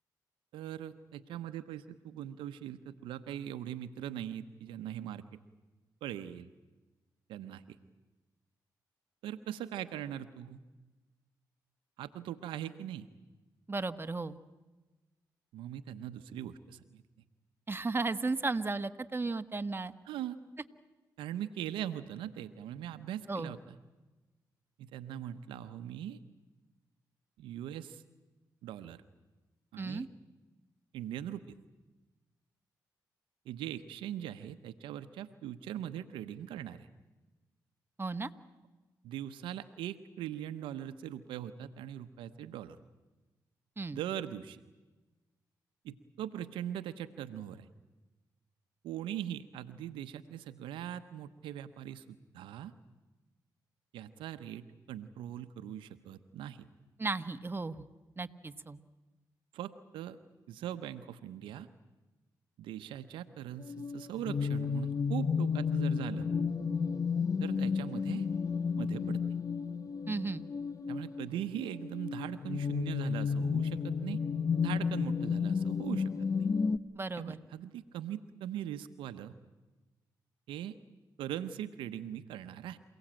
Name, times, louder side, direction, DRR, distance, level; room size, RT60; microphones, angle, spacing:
voice 1, 0.5-5.2 6.0-6.5 7.3-7.6 9.2-10.6 12.0-13.1 15.5-17.0 20.1-20.4 21.2-23.8 24.8-26.2 27.4-28.0 28.6-29.0 29.7-30.1 30.9-31.6 33.4-36.9 39.0-42.8 43.9-44.6 45.8-47.7 48.8-52.0 52.3-52.7 53.9-56.7 59.5-60.2 60.5-61.7 62.6-66.3 67.4-68.3 68.8-69.2 70.9-74.2 74.6-76.1 76.4-76.5 77.2-79.3 80.5-80.7 81.2-82.8, right 11 dB, 85° right, 11 dB, 0.9 m, -41 dB
voice 2, 13.7-14.4 17.7-19.9 23.3-23.5 29.8-30.1 38.0-38.3 43.8-44.0 57.0-57.9 58.2-58.8 70.1-70.4 76.9-77.4, right 3 dB, 25° right, 9 dB, 1.4 m, -35 dB
sound 1, 63.6-76.8, left 5 dB, 45° left, 1.0 m, -32 dB
28.0 x 17.0 x 9.0 m, 1.2 s
supercardioid pair, 45°, 8 cm